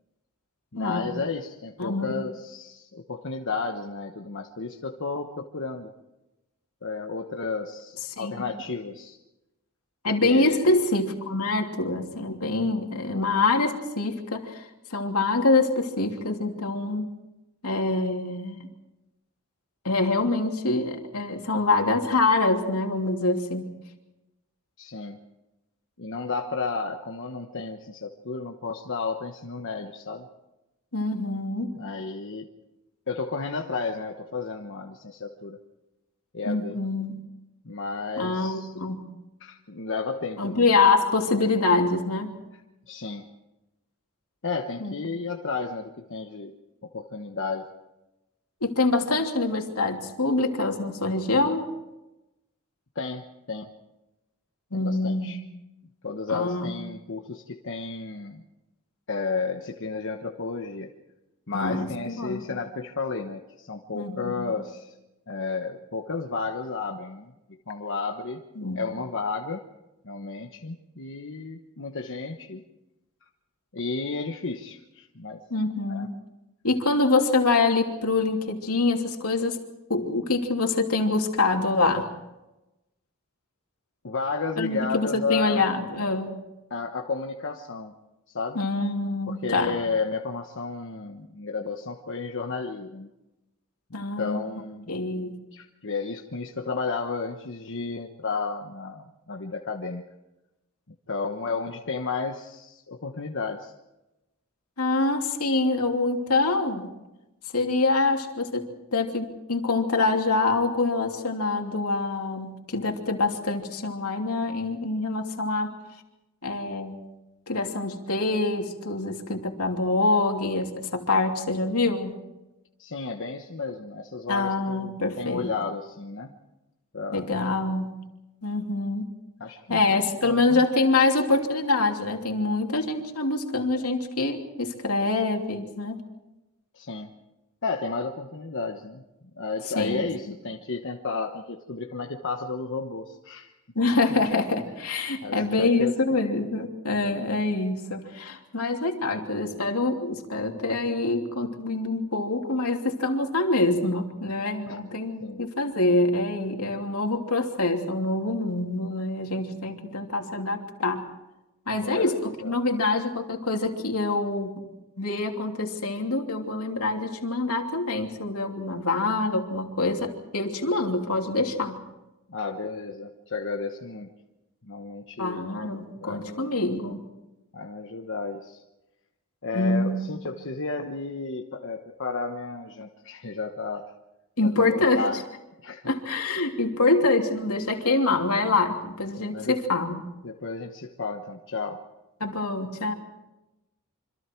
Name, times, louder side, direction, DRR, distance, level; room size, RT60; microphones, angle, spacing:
voice 1, 0.7-5.9 6.8-9.2 10.2-10.7 24.8-25.2 26.0-30.3 31.8-32.5 33.1-35.6 36.3-36.8 37.6-38.7 39.4-40.6 42.9-43.3 44.4-46.5 46.8-47.7 52.9-53.7 54.7-55.4 56.0-58.4 59.1-60.9 61.5-64.9 65.3-67.3 67.7-68.4 68.7-69.6 70.0-72.6 73.7-75.4 75.9-76.1 84.0-85.7 86.7-87.9 88.3-88.6 89.3-93.1 93.9-95.0 95.5-100.0 101.1-103.7 122.8-126.3 126.9-127.5 129.4-130.6 136.7-137.1 137.6-139.0 139.3-143.5 145.2-146.2 154.7-154.8 155.2-155.5 161.8-162.6 172.3-174.1 174.6-175.4 176.0-176.6 177.5-178.6 179.4-183.9 184.4-185.2 185.6-185.8 189.2-189.5 190.2-191.8, left 4 dB, 60° left, 3 dB, 1.2 m, -32 dB
voice 2, 1.8-2.1 8.2-8.3 10.0-14.6 14.9-17.1 17.6-18.6 19.8-23.7 30.9-31.7 36.4-37.2 38.2-39.0 40.4-42.3 44.8-44.9 48.6-51.7 54.7-55.4 56.3-56.7 61.5-62.5 63.9-64.5 68.6-68.8 75.5-76.1 76.6-79.6 79.9-82.1 84.6-86.4 88.5-89.8 93.9-94.4 94.9-95.4 104.8-106.9 107.5-115.7 116.4-117.0 117.5-122.2 124.3-125.5 127.1-127.9 128.4-129.1 129.7-136.0 139.6-140.0 143.7-161.1 161.7-164.6 165.0-171.8 175.2-177.0 179.5-180.1 184.4-185.0 185.8-190.0 192.2-192.9, left 3 dB, 80° left, 3 dB, 3.0 m, -25 dB
27.0 x 26.0 x 4.6 m, 0.98 s
head